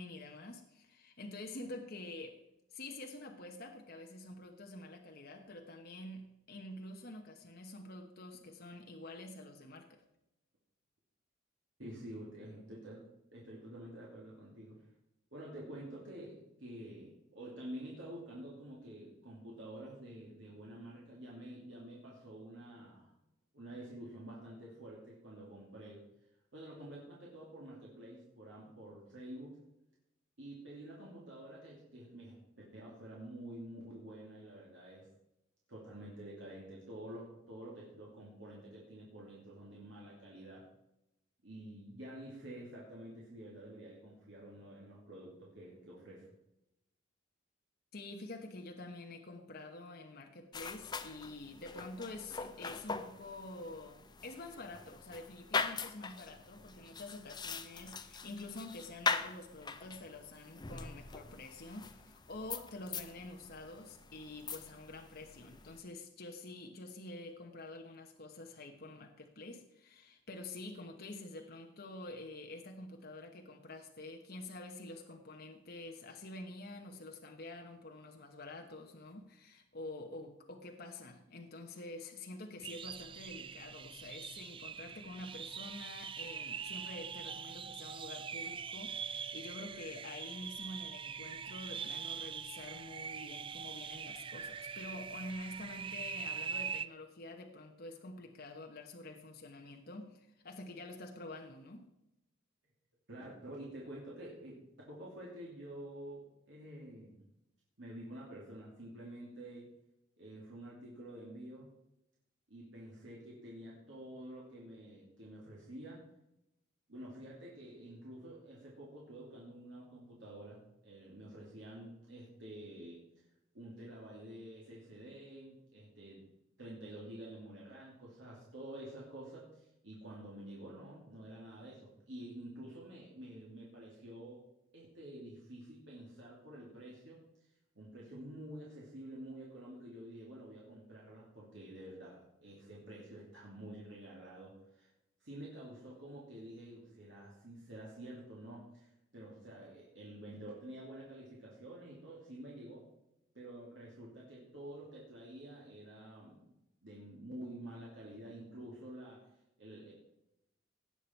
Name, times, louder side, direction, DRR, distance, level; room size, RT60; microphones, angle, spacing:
voice 1, 0.0-2.4 2.7-10.0 47.9-101.9, left 2 dB, 50° left, 3 dB, 1.1 m, -48 dB
voice 2, 11.8-13.0 13.3-14.9 15.3-23.1 23.5-26.0 26.5-29.6 30.4-32.4 32.7-35.1 35.7-40.7 41.4-46.3 103.1-107.2 107.8-109.7 110.2-111.7 112.5-116.0 116.9-123.2 123.5-126.2 126.6-134.4 134.7-137.2 137.7-144.9 145.2-152.9 153.3-156.5 156.8-159.3 159.6-159.9, right 1 dB, 65° right, -5 dB, 2.7 m, -49 dB
first aid stuff, 50.5-65.8, left 4 dB, 20° left, 0.6 m, -42 dB
sound 1, 82.6-96.9, right 7 dB, 25° right, 0.3 m, -43 dB
17.5 x 6.9 x 4.5 m, 0.87 s
head